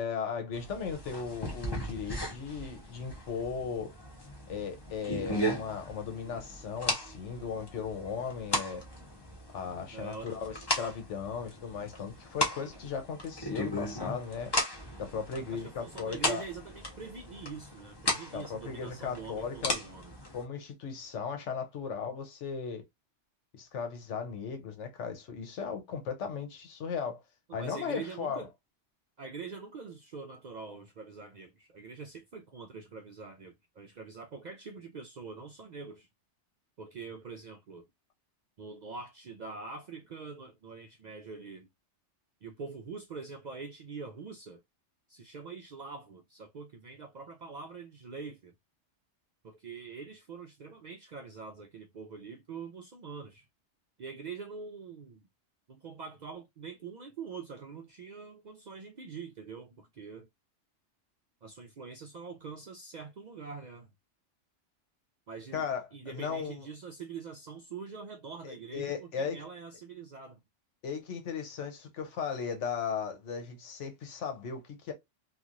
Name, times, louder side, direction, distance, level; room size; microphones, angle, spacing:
voice 1, 0.0-3.9 4.5-8.8 9.5-14.5 15.0-16.4 18.3-19.8 20.3-22.8 23.5-27.2 27.5-28.5 65.5-66.7 68.4-69.4 70.8-74.9, left 6 dB, 80° left, 1.1 m, -37 dB
sound 1, 0.5-20.4, left 1 dB, 25° left, 0.7 m, -37 dB
voice 2, 9.9-10.3 15.3-20.1 27.5-28.5 29.2-36.1 36.8-37.9 38.6-41.7 42.4-44.6 45.1-48.5 49.4-53.5 54.0-55.3 55.7-60.3 61.4-63.9 65.3-65.7 65.9-70.4, right 5 dB, 65° right, 0.4 m, -44 dB
3.0 x 2.4 x 2.4 m
omnidirectional pair, 1.2 m